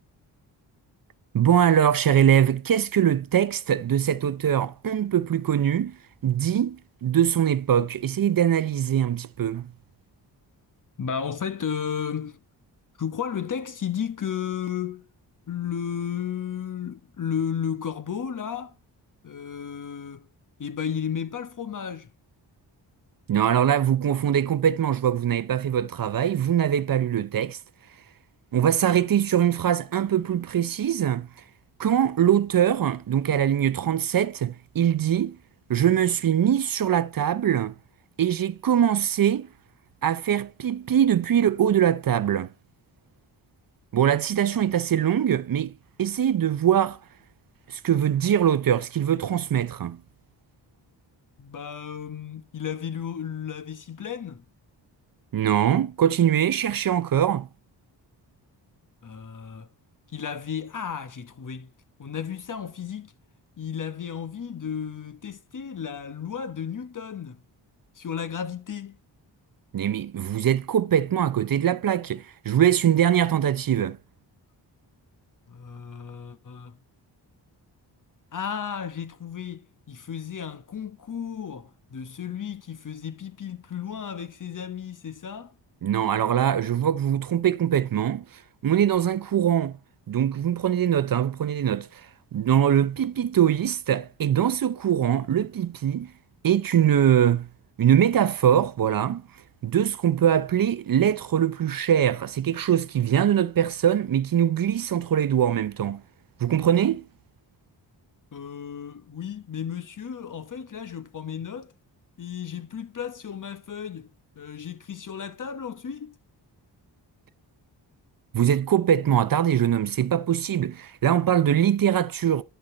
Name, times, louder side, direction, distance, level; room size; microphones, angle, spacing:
voice 1, 1.3-6.0 6.2-9.7 23.3-27.6 28.5-31.3 31.8-35.4 35.7-37.7 38.2-39.5 40.0-42.5 43.9-45.7 46.0-47.0 47.7-50.0 55.3-57.5 69.7-74.0 85.8-88.2 88.6-89.8 90.1-92.1 92.3-96.1 96.4-97.5 97.8-99.2 99.6-106.0 106.4-107.0 118.3-122.4, right 10 dB, 50° right, 0.6 m, -22 dB
voice 2, 11.0-12.4 13.0-15.1 15.5-18.7 19.2-20.3 20.6-22.1 51.4-54.5 59.0-59.7 60.1-61.7 62.0-63.1 63.6-67.4 67.9-69.0 75.5-76.8 78.3-85.5 108.3-111.7 112.2-114.1 114.4-116.1, left 8 dB, 45° left, 1.1 m, -33 dB
10.0 x 6.3 x 4.4 m
cardioid pair, 85°, 44 cm